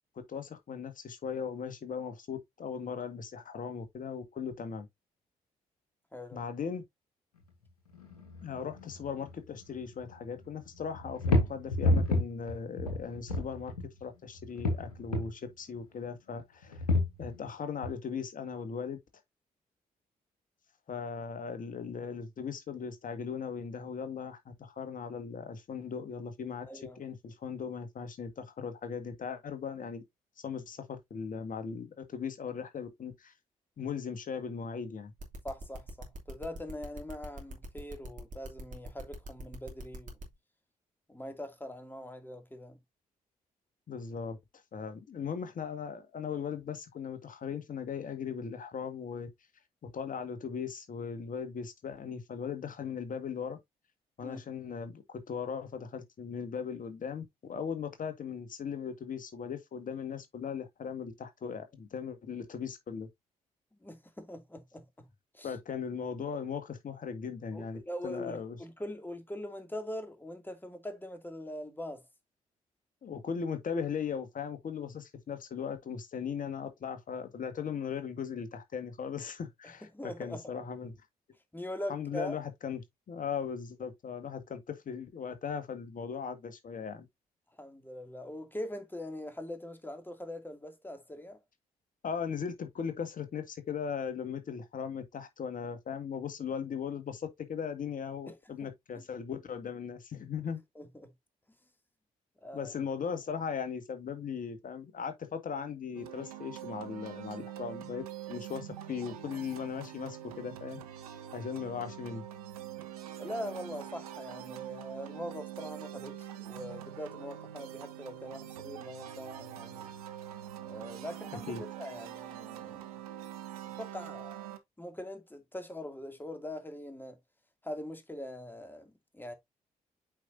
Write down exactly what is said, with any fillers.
كنت واثق من نفسي شوية وماشي بقى مبسوط، أول مرة ألبس إحرام وكده وكله تمام. حلو. بعدين آه، رحت السوبر ماركت أشتري شوية حاجات، كنا في استراحة أو في المقعد ده في أماكن آه، يعني سوبر ماركت، فرحت أشتري أكل وشيبسي وكده، فتأخرنا على الأتوبيس أنا والوالد. فالأتوبيس فضلوا يستعجلونا ويندهوا يلا احنا اتأخرنا على ال- الفندق، يلا في ميعاد تشيك ايوه. ان في الفندق، ما ينفعش نتأخر والحاجات دي انت عارف بقى، يعني نظام السفر في ال- مع الأتوبيس أو الرحلة بيكون ملزم شوية بالمواعيد يعني. صح صح صح، بالذات انه يعني معهم كثير ولازم يحركهم من بدري وما يتأخر عن موعده وكذا. بالظبط. فالمهم احنا أنا أنا والوالد بس كنا متأخرين، فأنا جاي أجري بالإحرام و... وطالع على الأتوبيس والوالد بيسبقني، فالوالد دخل من الباب اللي ورا وانا مم. عشان كنت وراه فدخلت من الباب اللي قدام، واول ما طلعت من سلم الاتوبيس وبلف قدام الناس كلها الاحترام اللي تحت وقع قدام الاتوبيس كله. فكان الموضوع الموقف محرج جدا يعني. كنت وال- وال- انا والكل والكل منتظر وانت في مقدمة ال- الباص. وكل منتبه ليا وفاهم، وكل باصص لي في نفس الوقت ومستنيني انا اطلع، فطلعت لهم من غير الجزء اللي تحتاني خالص. فكان الصراحة من نيو لوك. الحمد لله الواحد كان اه بالظبط آه، الواحد كان طفل وقتها، فالموضوع عدى شوية يعني. الحمد لله. وكيف انت يعني حليت المشكلة؟ على طول خذيتها ولبستها على السريع؟ اه نزلت بكل كسرة نفسي كده، لميت الحرام من تحت وانا فاهم ببص لوالدي بقول اتبسطت كده، اديني اهو ابنك سلبوته قدام الناس. بس آه، الموضوع الصراحة يعني سبب لي فاهم، قعدت فترة عندي تراست ايشو مع ال- مع الإحرام، بقيت مش واثق فيه وكل ما انا ماشي ماسكه كده فاهم، عشان ما يقعش مني. لا والله صح يعني. آه، الموضوع صراحة محرج، وبالذات المواقف هذه حتى لو كان واحد صغير ما ينفع يعني. آه، لكن الحمد أكيد. لله يعني. أتوقع ممكن أنت تشعر بشعور داخلي أن هذه مشكلة يعني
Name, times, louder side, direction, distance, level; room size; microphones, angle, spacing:
voice 1, 0.3-4.9 6.3-6.8 8.4-16.8 17.2-19.0 20.9-30.0 30.4-33.3 33.8-35.1 43.9-44.4 44.7-49.3 49.8-53.6 54.2-63.1 65.4-68.6 73.0-80.9 81.9-82.8 83.1-87.1 92.0-100.6 102.5-108.0 108.3-110.8 111.3-112.2 121.5-121.6, left 6 dB, 45° left, 1.7 m, -38 dB
voice 2, 6.1-6.4 26.6-27.0 35.4-40.2 41.1-42.8 54.2-54.4 63.7-65.1 65.3-65.6 67.5-72.0 79.9-80.4 81.5-82.4 87.6-91.4 98.3-98.7 99.0-99.1 100.8-101.1 102.4-102.7 113.2-119.9 120.6-123.2 123.7-124.5 124.8-127.2 127.6-129.3, left 1 dB, 10° left, 2.4 m, -42 dB
sound 1, 7.9-9.3 9.6-10.4 10.9-14.0 14.4-15.5 16.4-17.5 17.8-17.9, left 2 dB, 85° left, 1.3 m, -30 dB
sound 2, 35.2-40.3, right 1 dB, 45° right, 2.8 m, -43 dB
sound 3, 105.9-124.6, right 11 dB, 80° right, 0.8 m, -44 dB
8.4 x 5.2 x 2.6 m
figure-of-eight pair, 40°, 19 cm